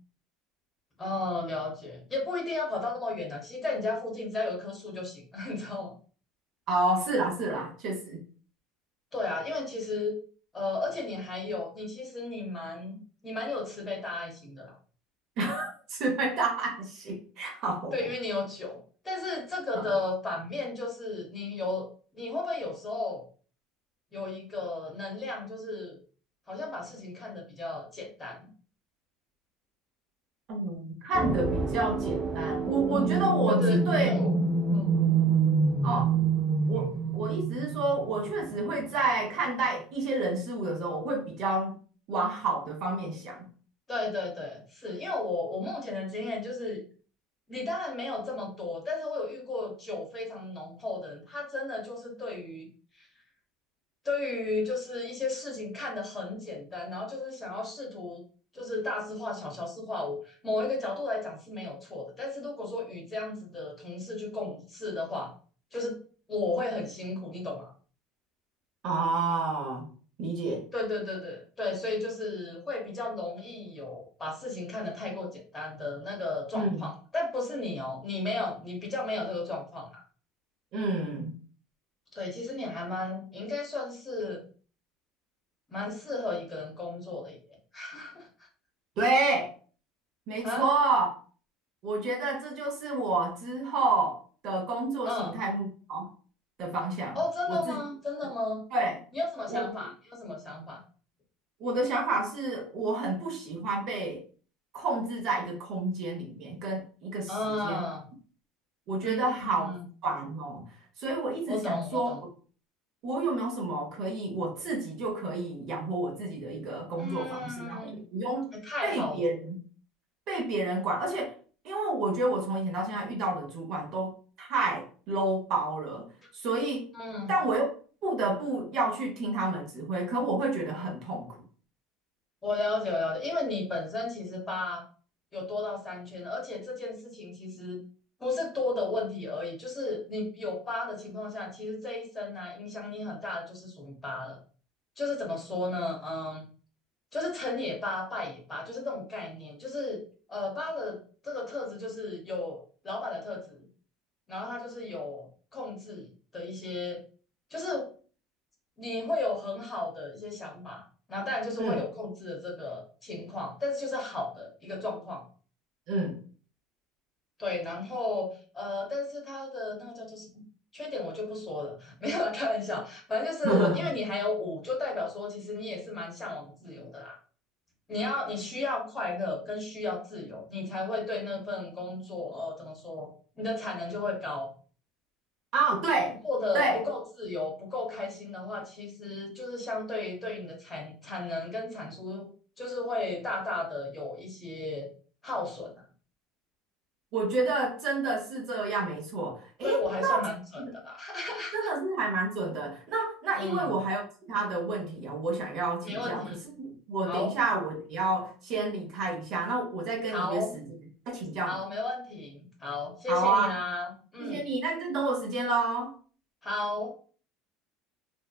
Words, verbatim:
哦，了解，也不一定要跑到那么远的，其实在你家附近只要有一棵树就行了，你知道吗？哦，是啦是啦，确实。对啊，因为其实呃，而且你还有，你其实你蛮你蛮有慈悲大爱心的啦。是会大汗型。对，因为好。你有酒，但是这个嗯。的反面就是你有，你会不会有时候有一个能量，就是好像把事情看得比较简单？嗯，看的比较简单。我我觉得我只对对，因为对。我哦，我我意思是说，我确实会在看待一些人事物的时候，我会比较往好的方面想。对对对，是因为我我目前的经验就是，你当然没有这么多，但是我有遇过酒非常浓厚的人，他真的就是对于对于就是一些事情看得很简单，然后就是想要试图就是大事化小，小事化无。某一个角度来讲是没有错的，但是如果说与这样子的同事去共事的话，就是我会很辛苦，你懂吗？哦，理解。对对对对对，所以就是会比较容易有把事情看得太过简单的那个状况，嗯但不是你哦，你没有，你比较没有这个状况啊。嗯。对，其实你还蛮，你应该算是蛮适合一个人工作的耶。对，没啊，错。我觉得这就是我之后的工作形嗯，态目标的方向。哦，真我自己。的吗？真的吗？对。你有什么想我法？你有什么想法？我的想法是我很不喜欢被控制在一个空间里面，跟一个时间。嗯我觉得好嗯，烦哦，所以我一直我想说，懂我懂，我我有没有什么可以我自己就可以养活我自己的一个工作方式，然后也嗯，不用太被好了，别人被别人管，而且因为我觉得我从以前到现在遇到的主管都太 low 包了，所以嗯。但我又不得不要去听他们指挥，可我会觉得很痛苦。我了解，我了解，因为你本身其实八有多到三圈，而且这件事情其实不是多的问题而已，就是你有八的情况下，其实这一生呢、影响你很大的就是属于八了。就是怎么说呢？嗯，就是成也八，败也八，就是这种概念。就是呃，八的这个特质就是有老板的特质，然后他就是有控制的一些，就是你会有很好的一些想法。然后当然就是会有嗯控制的这个情况，但是就是好的一个状况，嗯。对。然后呃，但是它的那个叫做什么缺点我就不说了，没有啦，开玩笑。反正就是因为你还有五，就代表说其实你也是蛮向往自由的啦。你要你需要快乐跟需要自由，你才会对那份工作呃怎么说，你的产能就会高。啊，对做的不对。够自由、不够开心的话，其实就是相对对于你的产产能跟产出，就是会大大的有一些耗损啊。我觉得真的是这样，没错。诶，所以我还算那蛮准的啦。真的是还蛮准的。那那因为我嗯，还有其他的问题啊，我想要没请教，可问题。是我等一好，下我得要先离开一下，那我再跟你约好，时间再请教好，你。没问题。好，谢谢你好啊，啦。嗯，谢谢你，那就等我时间喽。好。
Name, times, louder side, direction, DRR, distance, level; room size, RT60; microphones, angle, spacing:
voice 1, 1.0-5.9 9.1-10.1 10.5-14.7 17.9-18.8 19.0-21.9 22.1-23.2 24.1-26.0 26.5-28.5 33.5-34.3 34.7-34.9 43.9-46.8 47.5-52.7 53.0-53.1 54.0-58.2 58.5-65.3 65.7-66.0 66.3-67.7 70.7-80.0 82.1-84.5 85.7-87.4 87.7-88.3 90.4-90.7 95.0-95.3 97.1-98.6 99.1-100.8 107.3-108.0 109.0-109.9 111.5-112.2 117.0-118.0 118.5-119.2 126.9-127.3 132.4-134.8 135.3-137.8 138.2-144.4 145.0-146.4 147.1-150.0 150.3-151.0 151.2-153.7 154.3-155.3 155.5-157.0 157.5-157.9 158.8-160.8 161.1-165.2 167.4-168.3 168.5-170.4 170.7-177.2 177.9-183.1 183.4-184.5 186.2-192.3 192.6-194.9 195.2-195.7 199.6-201.7 203.3-203.7 205.8-206.4 207.1-207.3 210.1-210.6 211.5-214.4 216.4-216.9, left 2 dB, 20° left, 0 dB, 0.8 m, -34 dB
voice 2, 6.7-8.2 15.4-18.1 19.7-19.8 30.5-34.1 35.8-36.2 36.7-41.7 42.1-43.5 68.8-69.9 70.2-70.6 76.5-76.9 80.7-81.3 89.0-89.5 90.3-91.1 91.8-94.2 94.4-96.1 96.6-97.2 97.5-97.8 98.7-99.0 99.5-99.6 101.6-104.2 104.7-107.3 107.6-107.9 108.9-109.7 110.0-110.6 111.0-112.1 113.0-118.5 118.8-119.6 120.3-121.3 121.6-124.1 124.4-126.1 126.3-126.9 127.3-127.6 128.0-131.3 161.6-161.8 165.9-166.2 173.4-173.9 185.5-186.2 186.5-186.8 197.1-200.2 200.6-200.7 201.5-210.6 211.1-211.6 213.1-213.5 214.2-215.9, right 2 dB, 50° right, 1 dB, 0.7 m, -30 dB
sound 1, 31.1-38.9, right 4 dB, 20° right, 0.3 m, -27 dB
2.6 x 2.1 x 2.3 m, 0.40 s
cardioid pair, 130°, 0 cm